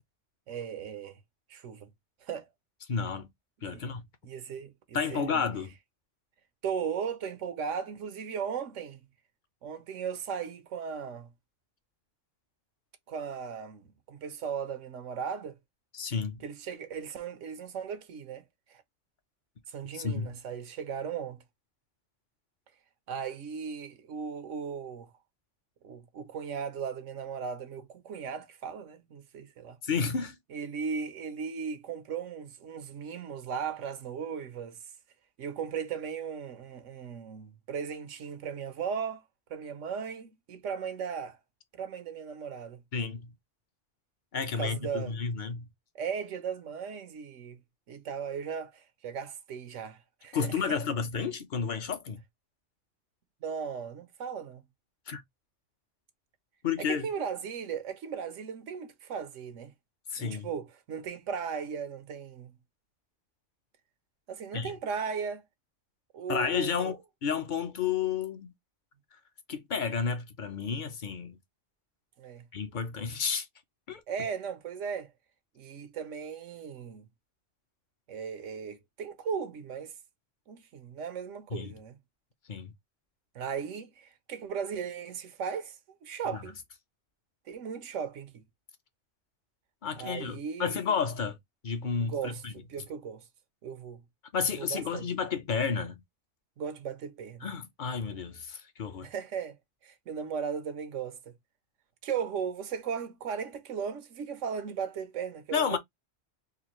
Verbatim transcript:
É, é, chuva. Não, pior que não. Ia ser, ia Tá ser ruim. empolgado? Tô, tô empolgado. Inclusive ontem, ontem eu saí com a, com a, com o pessoal lá da minha namorada, Sim, que eles chegam, eles são, eles não são daqui, né? São de sim. Minas, aí eles chegaram ontem. Aí o, o, o, o cunhado lá da minha namorada, meu cu-cunhado que fala, né? Não sei, sei lá. Sim. Ele, ele comprou uns, uns mimos lá para as noivas. E eu comprei também um, um, um presentinho para minha avó, para minha mãe e para mãe da, para mãe da minha namorada. Sim. É que Por amanhã é causa dia das da. mães, né? É, Dia das Mães e, e tal. Aí eu já, já gastei já. Costuma gastar bastante quando vai em shopping? Não, não fala não. É que aqui Porque, em Brasília, aqui em Brasília não tem muito o que fazer, né? sim. Tipo, não tem praia, não tem. Assim, não tem praia. Praia já é um, O, já é um ponto que pega, né? Porque pra mim, assim, é. é importante. É, não, pois é. E também é, é, tem clube, mas enfim, não é a mesma coisa, Sim, né? sim. Aí, o que que o brasiliense faz? Shopping. Gasto. Tem muito shopping aqui. Ah, que legal. Mas você Aí, gosta de ir com gosto, pior frequência? que eu gosto. Eu vou, Mas você, vou você gosta de bastante. bater perna? Gosto de bater perna. Ai, meu Deus, que horror. Minha namorada também gosta. Que horror, você corre quarenta quilômetros e fica falando de bater perna, que Não, mas horror.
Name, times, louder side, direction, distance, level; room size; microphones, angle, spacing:
voice 1, 0.5-1.2 1.5-1.9 2.2-2.5 3.7-3.8 4.2-5.4 6.6-9.0 9.6-11.3 13.1-15.5 16.4-18.4 18.7-18.8 19.7-21.4 23.1-25.1 25.8-29.8 30.5-34.8 35.4-39.2 39.5-41.4 41.7-42.8 44.6-45.1 45.9-47.6 47.9-50.8 53.4-54.6 56.8-59.7 60.2-62.6 64.3-65.4 66.1-66.9 72.2-72.5 74.1-75.1 75.6-77.0 78.1-79.9 80.5-82.0 83.3-85.8 86.0-86.6 87.5-88.4 90.0-90.8 92.0-93.2 93.6-94.0 94.6-95.1 96.6-97.5 99.0-99.6 99.8-101.3 102.0-105.8, right 6 dB, 90° right, 1.1 m, -37 dB
voice 2, 2.9-3.3 3.6-4.0 4.9-5.7 15.9-16.4 19.9-20.4 29.8-30.4 42.9-43.3 44.3-45.7 50.3-52.2 55.1-55.2 56.6-57.1 60.1-60.5 64.5-64.7 66.3-67.0 67.2-68.5 69.5-71.4 72.5-73.5 73.9-74.0 81.5-81.8 82.5-82.7 86.3-86.4 89.8-91.4 91.6-92.5 94.3-96.0 97.4-99.1 105.5-105.8, left 6 dB, 50° left, 0.7 m, -31 dB
4.0 x 2.6 x 2.9 m
omnidirectional pair, 1.2 m